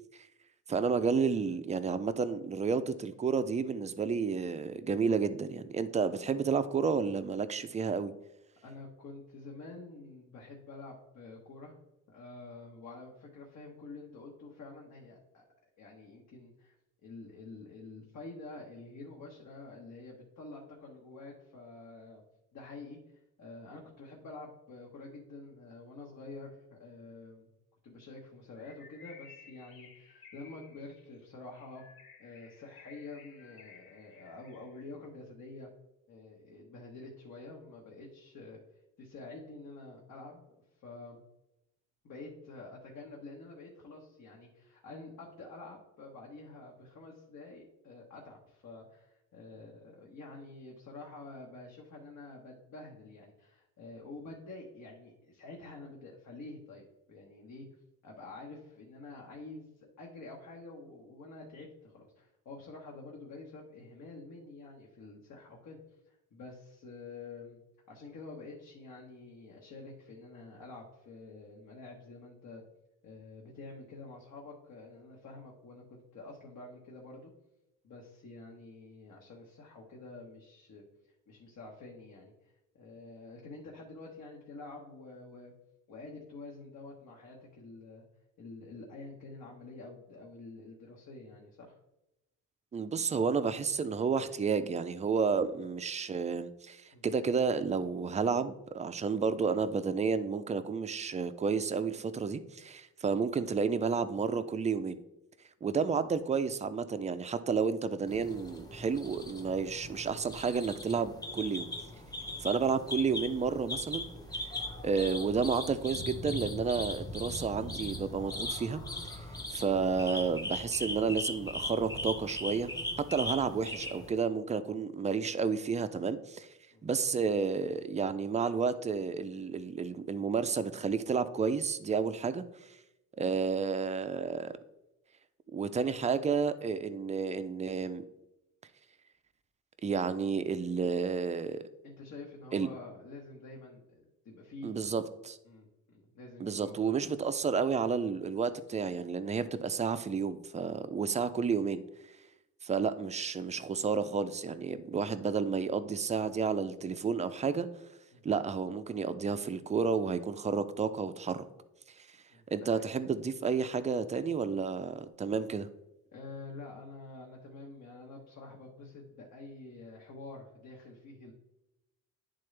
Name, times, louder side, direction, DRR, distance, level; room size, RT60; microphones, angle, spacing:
voice 1, 0.7-8.1 92.7-96.8 97.0-105.0 105.6-111.7 112.4-114.1 114.8-118.8 119.5-122.7 123.0-126.5 126.8-132.4 133.2-134.5 135.5-138.0 139.8-141.6 142.5-142.7 144.6-145.4 146.4-151.8 152.6-157.7 158.2-161.5 162.0-162.1 162.5-165.7, right 5 dB, 20° right, 12 dB, 0.3 m, -31 dB
voice 2, 8.6-11.8 12.1-15.4 15.8-16.8 17.0-22.2 22.5-27.5 27.8-31.8 32.2-35.7 36.1-38.6 39.0-40.4 40.8-41.2 42.0-57.7 58.0-67.6 67.9-72.6 73.0-77.3 77.8-80.8 81.3-85.5 85.9-88.0 88.4-91.8 95.6-95.7 96.9-97.0 112.2-112.3 119.3-119.5 126.7-126.9 141.8-144.9 145.4-146.9 158.1-158.2 162.3-162.8 166.1-171.3, left 3 dB, 60° left, -2 dB, 1.2 m, -48 dB
Bird, 28.5-34.9, left 6 dB, 90° left, 1.0 m, -56 dB
sound 1, 108.1-124.1, left 1 dB, 10° left, 0.8 m, -39 dB
10.0 x 3.8 x 3.3 m, 0.90 s
cardioid pair, 135°, 35 cm